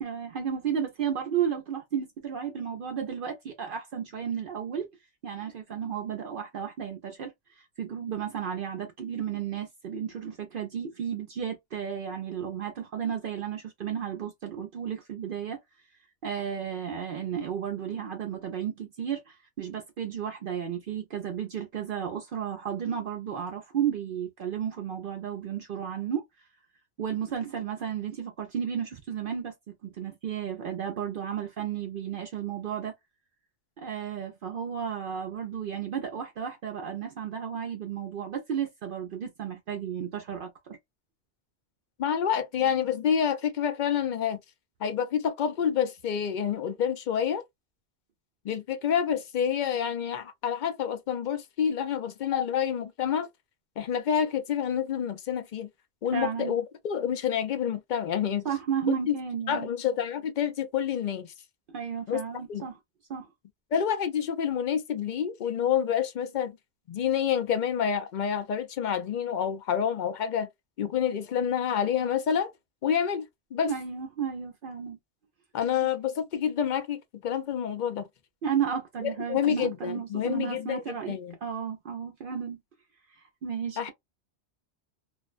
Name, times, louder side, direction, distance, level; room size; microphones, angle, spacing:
voice 1, 0.0-4.9 5.2-15.6 16.2-26.3 27.0-29.5 29.8-32.9 33.8-40.8 56.1-56.5 58.4-59.7 61.7-62.8 63.1-63.3 73.7-75.0 78.4-82.6 83.1-83.9, right 8 dB, 60° right, 0.7 m, -33 dB
voice 2, 42.0-44.4 44.8-47.4 48.4-53.3 53.8-55.7 56.0-58.5 59.1-59.2 59.5-61.3 62.1-62.2 62.5-62.7 63.7-66.6 66.9-70.5 70.8-72.5 72.8-73.7 75.5-78.1 79.3-81.4 83.8-83.9, left 8 dB, 55° left, 0.5 m, -28 dB
2.4 x 2.1 x 2.4 m
omnidirectional pair, 1.1 m